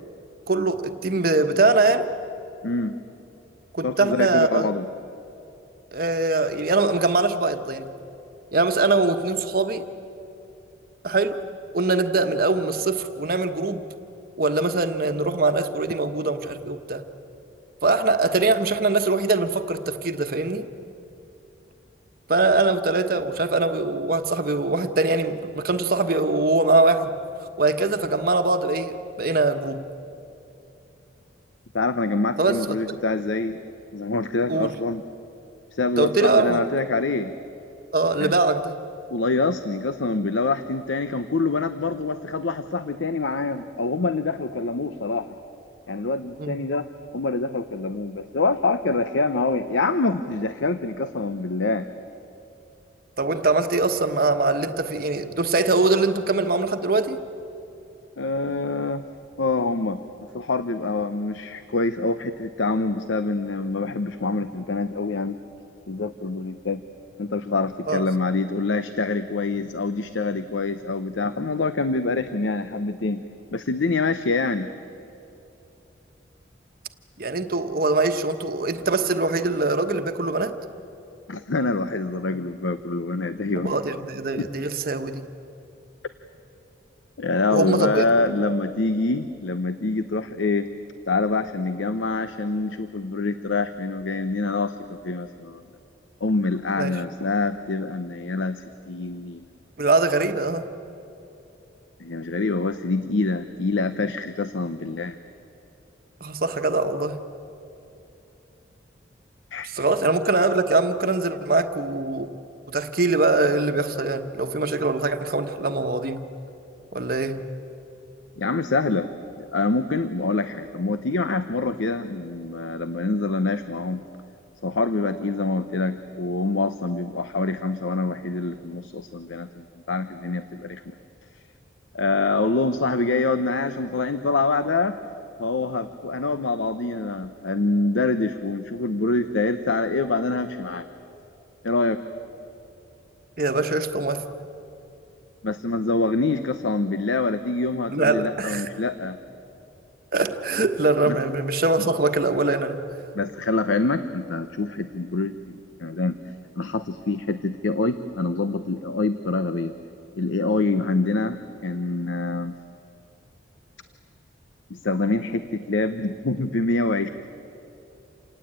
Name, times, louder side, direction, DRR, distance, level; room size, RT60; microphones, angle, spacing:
voice 1, 0.5-2.1 3.7-4.7 5.9-7.9 8.5-9.9 11.0-11.4 11.7-13.8 14.4-17.0 17.8-20.7 22.3-29.8 32.4-32.6 34.5-34.8 36.0-36.6 37.9-38.8 46.4-46.6 53.2-57.2 67.9-68.0 77.2-80.5 83.5-85.3 87.5-88.0 96.8-96.9 99.8-100.7 106.2-107.2 109.7-112.3 112.7-116.3 116.9-117.4 143.4-144.3 147.9-148.6 150.1-152.8, right 3 dB, 50° right, 8 dB, 1.2 m, -22 dB
voice 2, 2.6-2.9 3.8-4.9 31.7-33.6 33.9-35.0 35.7-37.3 38.2-38.3 39.1-45.3 45.9-46.9 47.1-51.9 58.2-59.0 59.4-60.0 60.3-65.4 65.9-66.8 67.2-73.2 73.5-74.7 81.3-83.8 84.4-84.5 87.2-90.7 91.1-95.6 96.2-99.4 102.0-105.2 109.5-109.7 118.4-119.1 119.4-124.0 124.6-130.8 131.9-135.0 135.4-140.9 141.6-142.0 145.4-149.2 151.1-151.2 151.8-151.9 153.1-156.2 156.6-159.7 160.2-162.5 164.7-167.1, left 3 dB, 90° left, 11 dB, 0.8 m, -25 dB
27.5 x 18.5 x 8.9 m, 2.8 s
head